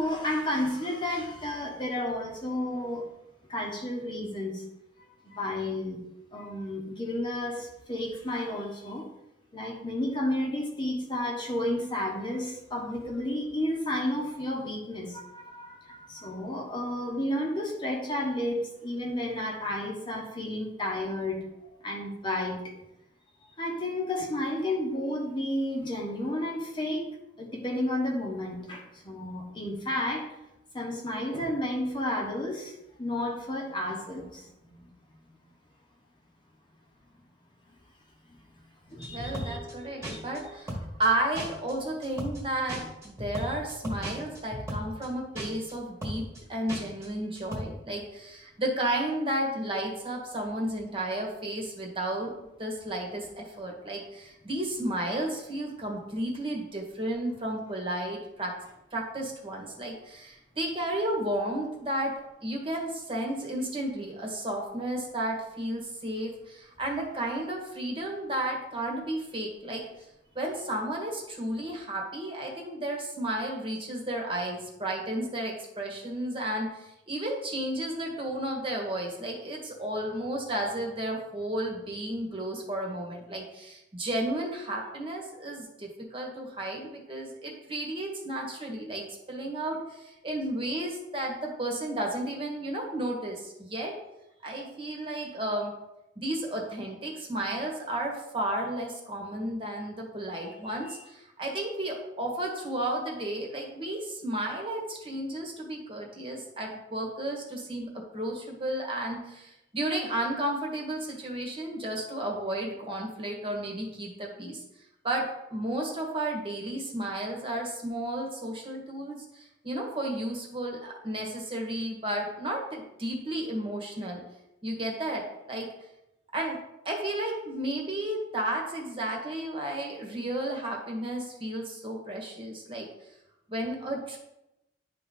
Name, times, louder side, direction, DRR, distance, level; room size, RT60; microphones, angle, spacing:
voice 1, 0.0-3.0 3.5-4.6 5.2-6.0 6.3-9.0 9.5-22.7 23.6-27.1 27.4-30.3 30.7-34.9 38.8-40.4 43.4-43.5, left 1 dB, 25° left, -1 dB, 1.1 m, -32 dB
sound 1, 39.0-39.7 40.0-40.4 40.7-41.1 41.3-41.7 42.0-42.4 42.7-45.1 45.3-45.7 46.0-46.4 46.7-47.1 47.3-47.6, equal, 15° right, 1.7 m, -36 dB
voice 2, 39.1-52.3 52.6-58.5 58.9-62.1 62.4-69.8 70.3-94.0 94.4-95.7 96.1-114.6 115.0-124.2 124.6-125.7 126.3-126.6 126.8-132.9 133.5-134.2, right 1 dB, 30° right, 0 dB, 1.5 m, -33 dB
10.5 x 3.9 x 3.8 m, 0.89 s
head